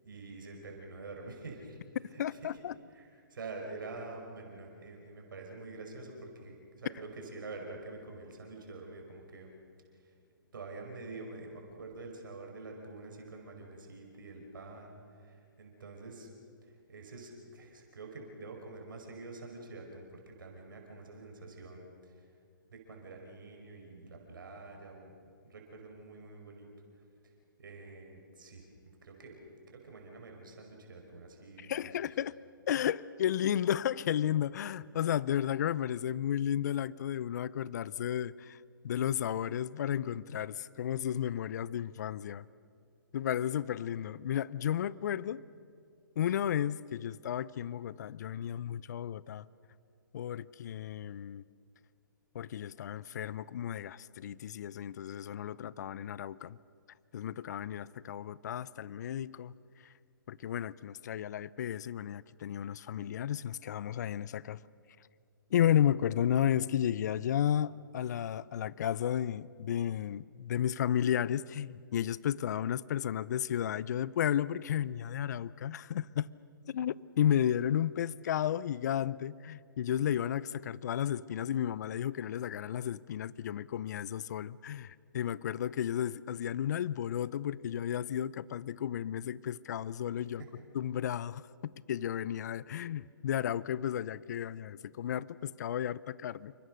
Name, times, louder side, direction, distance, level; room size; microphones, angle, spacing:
voice 1, 0.0-1.8 2.1-2.6 2.9-9.5 10.0-10.1 10.5-16.3 16.6-22.2 22.7-25.2 25.4-26.7 27.6-28.7 29.0-29.4 29.7-31.9 90.4-90.5, right 3 dB, 70° right, 5.5 m, -47 dB
voice 2, 2.2-2.8 31.7-32.3 32.7-38.6 38.8-42.4 43.1-45.4 46.2-49.5 50.1-51.4 52.3-56.6 57.1-59.5 60.3-64.6 65.5-76.3 76.7-90.4 90.7-96.5, left 10 dB, 55° left, 0.6 m, -33 dB
28.5 x 25.0 x 6.5 m
hypercardioid pair, 135°, 11 cm